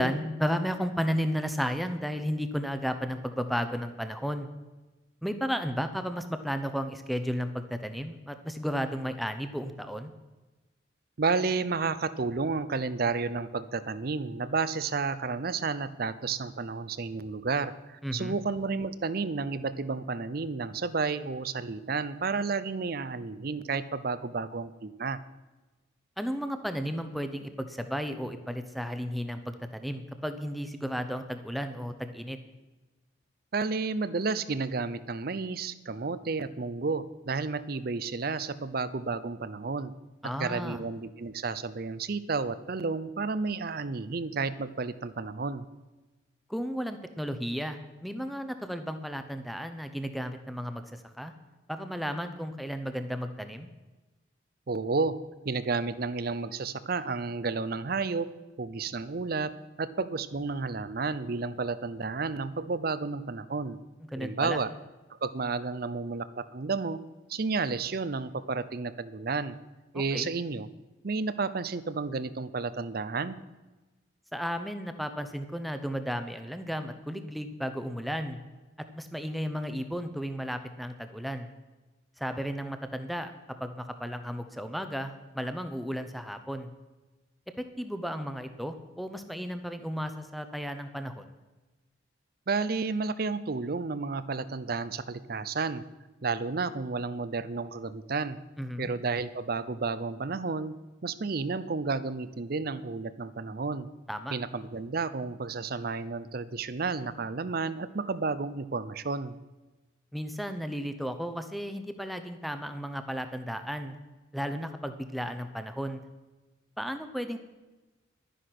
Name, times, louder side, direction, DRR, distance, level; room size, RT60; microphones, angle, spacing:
voice 1, 0.0-4.5 5.2-10.1 18.0-18.4 26.2-32.4 40.2-40.8 46.5-51.3 51.7-53.7 64.1-64.6 69.9-70.3 74.3-78.4 78.9-81.5 82.2-83.3 83.6-86.7 87.8-91.3 98.6-98.9 104.1-104.4 110.1-114.0 114.3-116.1 116.8-117.4, equal, ahead, 8 dB, 0.8 m, -34 dB
voice 2, 11.2-25.2 33.5-39.9 40.4-45.6 54.7-55.2 55.4-58.3 58.6-59.5 59.8-63.8 64.2-64.7 65.2-67.0 67.3-69.6 69.9-70.7 71.0-73.4 92.5-95.8 96.2-98.4 98.8-100.7 101.0-103.9 104.3-109.4, right 4 dB, 50° right, 15 dB, 0.6 m, -31 dB
12.0 x 10.0 x 6.0 m, 1.2 s
head